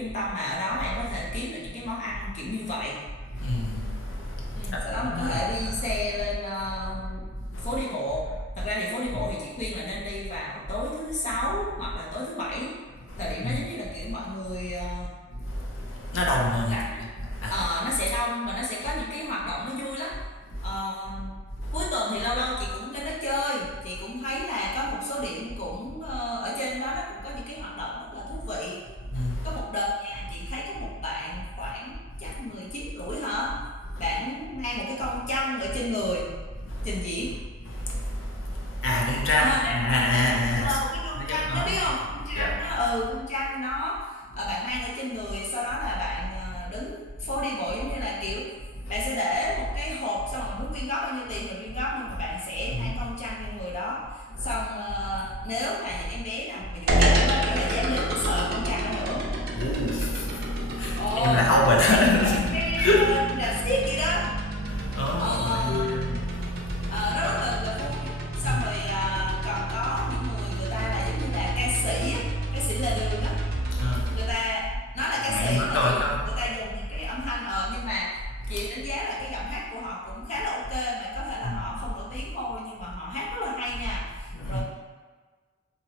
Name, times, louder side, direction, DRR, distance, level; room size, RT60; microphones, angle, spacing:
voice 1, 0.0-3.0 4.5-7.3 7.6-8.3 8.6-12.7 13.2-15.1 16.7-17.0 17.5-20.1 20.6-21.4 21.7-28.8 29.4-33.6 34.0-36.3 36.8-37.3 39.4-39.7 40.5-48.4 48.9-59.2 61.0-61.5 61.8-61.9 62.2-64.3 65.2-66.0 66.9-72.3 72.5-73.4 74.1-74.7 74.9-76.1 76.4-78.2 78.5-84.6, left 1 dB, 40° left, -4 dB, 0.6 m, -31 dB
voice 2, 3.3-5.8 7.5-7.8 13.0-13.6 15.3-16.8 17.2-17.6 20.5-20.8 21.6-21.8 29.1-29.6 32.2-32.4 33.9-34.0 36.7-37.0 37.6-40.8 41.2-41.9 42.4-42.6 48.8-48.9 52.7-53.0 54.3-54.5 59.5-63.5 64.7-67.3 68.4-68.6 73.6-74.3 75.3-76.4 76.9-77.1 78.5-78.6 81.4-81.8 84.3-84.6, left 1 dB, 90° left, -1 dB, 0.6 m, -27 dB
sound 1, 56.9-74.3, right 1 dB, 50° right, 0.5 m, -30 dB
2.9 x 2.6 x 2.8 m, 1.4 s
head